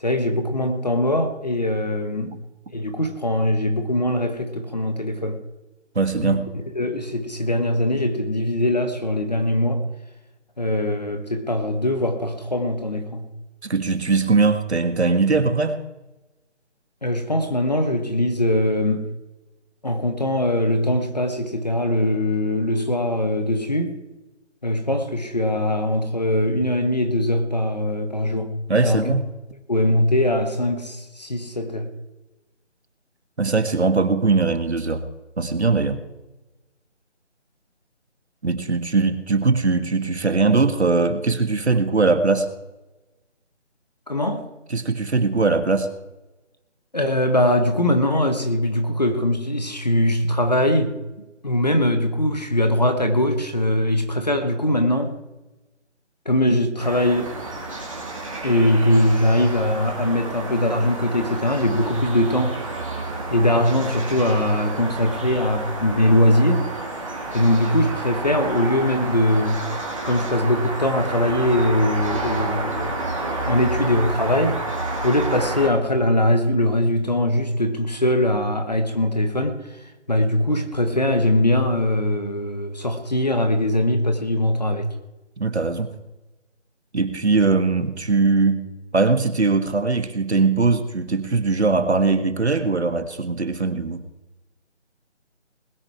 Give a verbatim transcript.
C'est vrai que j'ai beaucoup moins de temps mort et, euh, et du coup, je prends, j'ai beaucoup moins le réflexe de prendre mon téléphone. Ouais, c'est bien. Euh, ces, ces dernières années, j'ai peut-être divisé là sur les derniers mois, euh, peut-être par deux, voire par trois mon temps d'écran. Parce que tu utilises combien? T'as une, t'as une idée à peu près? Euh, je pense maintenant, je l'utilise euh, en comptant euh, le temps que je passe, et cetera, le, le soir euh, dessus. Euh, je pense que je suis à entre une heure trente et deux heures par, euh, par jour. Ouais, c'est Alors que bon. je pourrais monter à cinq, six, sept heures. Ouais, c'est vrai que c'est vraiment pas beaucoup, une heure et demie, deux heures. Enfin, c'est bien d'ailleurs. Mais tu, tu, du coup, tu, tu, tu fais rien d'autre. euh, Qu'est-ce que tu fais du coup à la place? Comment? Qu'est-ce que tu fais du coup à la place? Euh, bah, du coup, maintenant, euh, c'est du coup, que- comme je dis, je, suis- je travaille, ou même, euh, du coup, je suis à droite, à gauche, euh, et je préfère, du coup, maintenant, comme je travaille et que j'arrive à, à mettre un peu d'argent de côté, et cetera, j'ai beaucoup plus de temps et d'argent surtout à consacrer à mes loisirs. Et donc, du coup, je préfère, au lieu même de, comme je passe beaucoup de temps à travailler euh, en études et au travail, au lieu de passer après la- la rés- le reste du temps juste tout seul à, à être sur mon téléphone, bah, du coup, je préfère et j'aime bien euh, sortir avec des amis, passer du bon temps avec. Ouais, t'as raison. Et puis, euh, tu, par exemple, si tu es au travail et que tu as une pause, tu t'es plus du genre à parler avec des collègues ou alors à être sur ton téléphone du coup?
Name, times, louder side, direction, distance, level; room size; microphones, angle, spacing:
voice 1, 0.0-2.3 2.7-5.4 6.2-6.4 6.7-9.8 10.6-13.2 17.0-19.0 19.8-23.9 24.6-28.5 28.8-29.0 29.7-31.9 44.1-44.4 46.9-50.9 51.4-55.1 56.2-57.3 58.4-62.6 63.3-66.6 67.3-69.6 70.0-74.6 75.0-79.6 80.1-84.9, left 1 dB, 35° left, 1.4 m, -21 dB
voice 2, 5.9-6.5 13.6-15.8 28.7-29.3 33.4-35.0 35.4-36.0 38.4-42.5 44.7-45.9 85.4-85.9 86.9-94.0, right 4 dB, 65° right, 1.6 m, -20 dB
sound 1, 56.8-75.7, right 2 dB, 25° right, 2.4 m, -30 dB
20.5 x 8.9 x 4.8 m
figure-of-eight pair, 180°, 36 cm